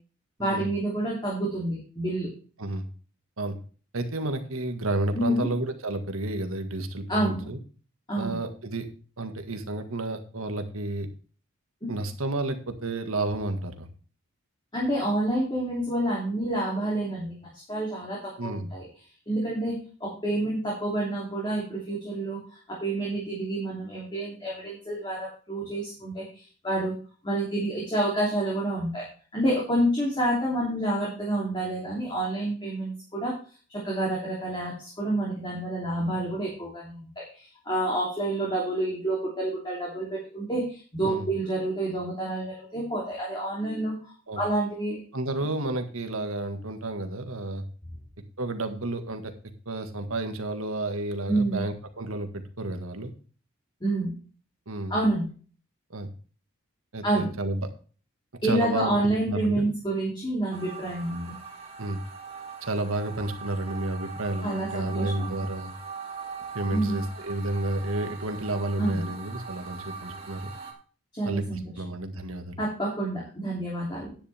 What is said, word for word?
వాటి హుహు. మీద కూడా తగ్గుతుంది బిల్లు. హుహు. అవును. అయితే మనకి గ్రామీణ హ్మ్. ప్రాంతాల్లో గూడా చాలా పెరిగాయి గదా! ఈ డిజిటల్ అవును. పేమెంట్స్. అవును. ఆహ్, ఇది అంటే ఈ సంఘటన వాళ్ళకి నష్టమా? లేకపోతే లాభమా అంటారా? అంటే ఆన్‌లైన్ పేమెంట్స్ వల్ల అన్ని లాభాలేనండి. నష్టాలు చాలా హ్మ్. తక్కువుంటాయి. ఎందుకంటే ఒక పేమెంట్ తప్పుబడినా కూడా ఇప్పుడు ఫ్యూచర్‌లో ఆ పేమెంట్‌ని తిరిగి మనం ఎవిడెన్ ఎవిడెన్స్‌ల ద్వారా ప్రూవ్ చేసుకుంటే వాడు మనకి తిరిగి ఇచ్చే అవకాశాలు గూడా ఉంటాయి. అంటే కొంచెం శాతం మనం జాగ్రత్తగా ఉండాలే గానీ ఆన్‌లైన్ పేమెంట్స్ కూడా చక్కగా రకరకాల యాప్స్ కూడా మనకి దానివల్ల లాభాలు గూడా ఎక్కువగానే ఉంటాయి. ఆహ్, ఆఫ్‌లైన్‌లో డబ్బులు ఇంట్లో గుట్టలు గుట్టలు డబ్బులు పెట్టుకుంటే హ్మ్. దోపిడీలు జరుగుతాయి, దొంగతనాలు జరుగుతాయి, పోతాయి. అదే ఆన్‌లైన్‌లో అవును. అలాంటివి కొందరు మనకి ఇలాగ అంటుంటాం గదా! ఆహ్, ఎక్కువగా డబ్బులు అంటే ఎక్కువ సంపాదించే వాళ్ళు ఆహ్, ఇలాగా హ్మ్. బ్యాంక్ అకౌంట్‌లలో పెట్టుకోరు గదా! వాళ్ళు. హ్మ్. హ్మ్. అవునండి. అది. అయితే అది. చాలా బా చాలా ఇలాగ బాగా ఆన్‌లైన్ పంచుకున్నారండి. పేమెంట్స్ గురించి నా అభిప్రాయం అండి. హ్మ్. చాలా బాగా పంచుకున్నారండి మీ అభిప్రాయాలు. చాలా అంటే ఆన్‌లైన్ సంతోషం అండి. ద్వారా పేమెంట్స్ హ్మ్. చేస్తే ఏ విధంగా ఏ ఎటువంటి అవును. లాభాలున్నాయనేది గూడా చాలా మంచిగా పంచుకున్నారు. చాలా మళ్ళీ సంతోషం. కలుసుకుందామండి. ధన్యవాదాలు. తప్పకుండా. ధన్యవాదాలు.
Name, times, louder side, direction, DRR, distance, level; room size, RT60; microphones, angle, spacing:
voice 1, 0.4-2.3 5.1-5.5 7.1-7.5 8.1-8.4 11.8-11.9 14.7-18.9 19.3-26.9 27.2-29.1 29.3-33.3 33.8-43.9 44.4-45.0 51.3-51.7 53.8-54.1 54.9-55.3 57.0-57.3 58.4-61.4 64.4-65.3 66.7-67.0 68.8-69.1 71.1-71.6 72.6-74.1, right 1 dB, 20° left, -4 dB, 3.1 m, -28 dB
voice 2, 3.9-7.6 8.2-8.9 9.2-11.1 11.9-13.9 18.4-18.7 41.1-41.3 44.3-44.4 45.1-47.6 48.4-49.3 49.7-53.1 54.7-55.0 55.9-56.1 56.9-57.7 58.4-58.9 59.3-59.7 61.8-62.0 62.6-65.7 66.5-70.5 71.2-72.6, right 2 dB, 80° right, 7 dB, 1.8 m, -31 dB
sound 1, 60.5-70.7, right 5 dB, 25° right, 2.1 m, -41 dB
10.5 x 10.0 x 3.5 m, 0.38 s
head